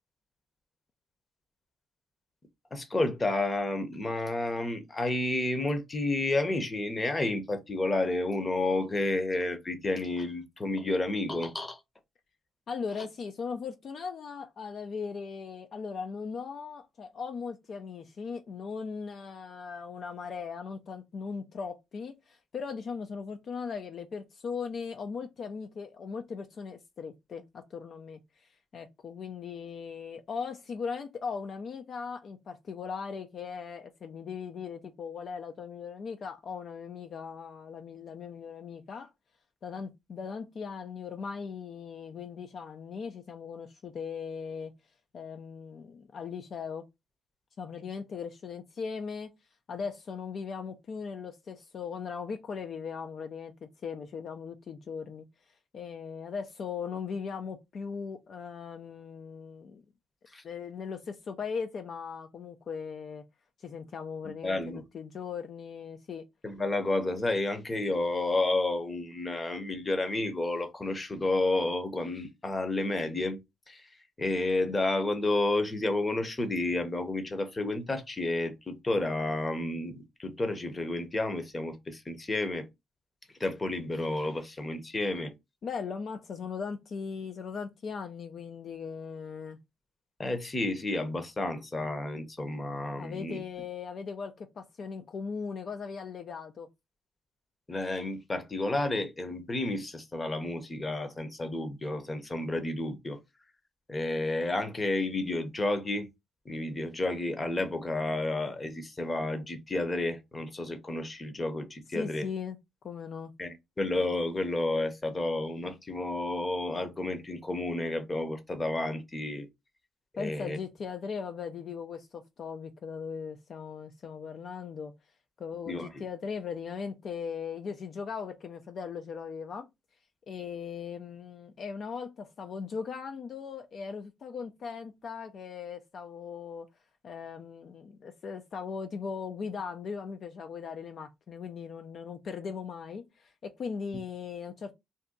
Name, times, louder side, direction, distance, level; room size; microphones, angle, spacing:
voice 1, 2.7-11.8 60.3-60.4 64.4-64.8 66.4-73.4 73.7-73.8 74.2-82.7 83.4-85.3 90.2-93.4 97.7-103.2 103.9-106.1 106.5-112.3 113.4-119.5 120.1-120.6 125.7-126.0, left 2 dB, 25° left, 0.7 m, -31 dB
voice 2, 12.7-39.1 39.6-44.7 45.1-46.9 47.6-49.3 49.7-55.3 55.7-59.8 60.4-63.2 63.6-66.3 85.6-89.6 93.0-96.7 111.9-112.6 112.8-113.3 120.2-124.9 125.4-129.7 130.3-136.7 137.0-144.7, left 6 dB, 55° left, 0.4 m, -39 dB
2.6 x 2.2 x 3.7 m
cardioid pair, 90°, 0 cm